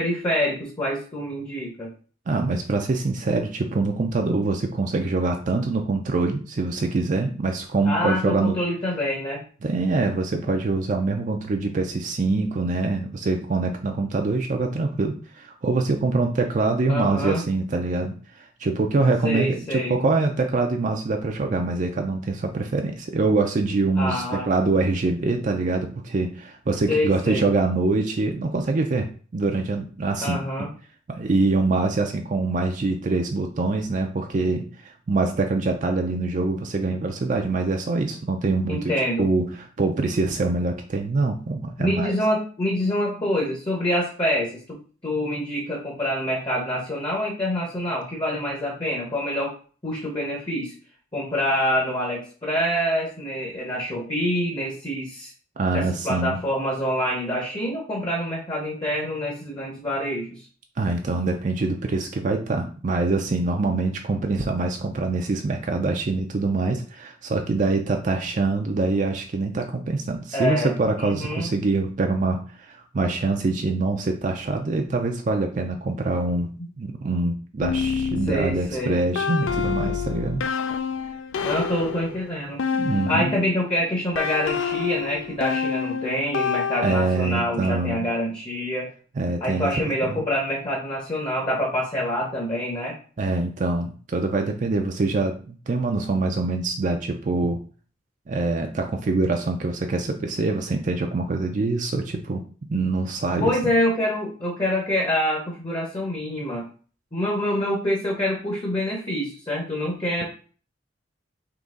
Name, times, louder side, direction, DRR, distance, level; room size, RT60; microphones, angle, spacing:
voice 1, 0.0-1.9 7.8-9.4 16.9-17.4 19.2-20.0 23.9-24.5 26.9-27.5 30.2-30.7 38.7-39.3 41.8-44.8 45.0-49.6 49.8-50.7 51.1-55.3 55.7-60.5 70.3-71.5 78.2-79.0 81.4-82.6 83.1-88.9 89.4-92.9 103.3-106.7 107.1-110.2, equal, 25° left, -1 dB, 0.8 m, -26 dB
voice 2, 2.3-8.6 9.6-30.4 31.1-42.1 55.6-56.4 60.8-76.5 76.8-80.4 82.7-83.3 86.8-88.1 89.2-89.7 90.0-90.2 93.2-97.6 98.3-102.4 102.7-103.5, right 3 dB, 40° right, 3 dB, 0.4 m, -24 dB
sound 1, 77.6-83.6 84.1-87.4, left 6 dB, 75° left, 0.3 m, -28 dB
3.9 x 3.0 x 3.6 m, 0.40 s
head